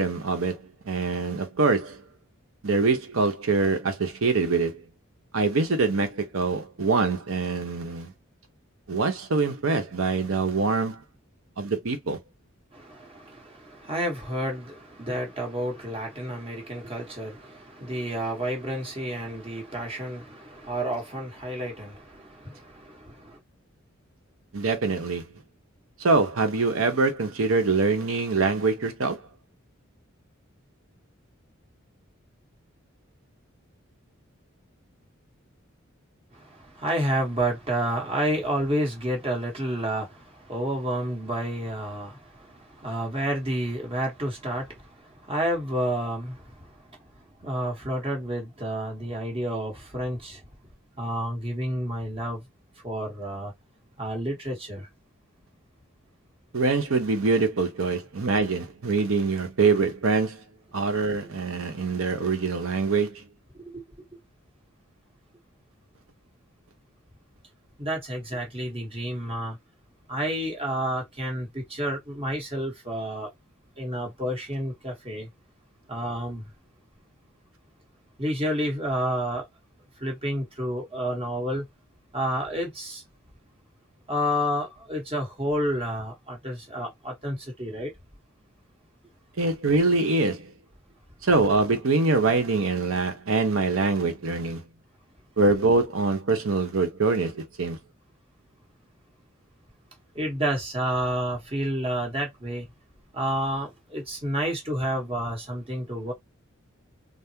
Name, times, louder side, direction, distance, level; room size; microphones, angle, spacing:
voice 1, 0.0-2.0 2.6-4.8 5.3-8.1 8.9-11.0 11.6-12.2 24.5-25.3 26.0-29.2 56.5-60.4 60.7-63.2 89.4-90.5 91.2-94.6 95.4-97.8, right 3 dB, 80° right, 0.8 m, -24 dB
voice 2, 12.7-23.4 36.3-50.4 51.0-52.4 52.8-53.5 54.0-54.9 63.5-63.8 67.8-69.6 70.1-73.3 73.8-75.3 75.9-76.5 78.2-79.5 80.0-81.7 82.1-83.0 84.1-87.9 100.1-102.7 103.1-106.1, equal, 30° right, 1.2 m, -30 dB
3.6 x 2.0 x 2.7 m
head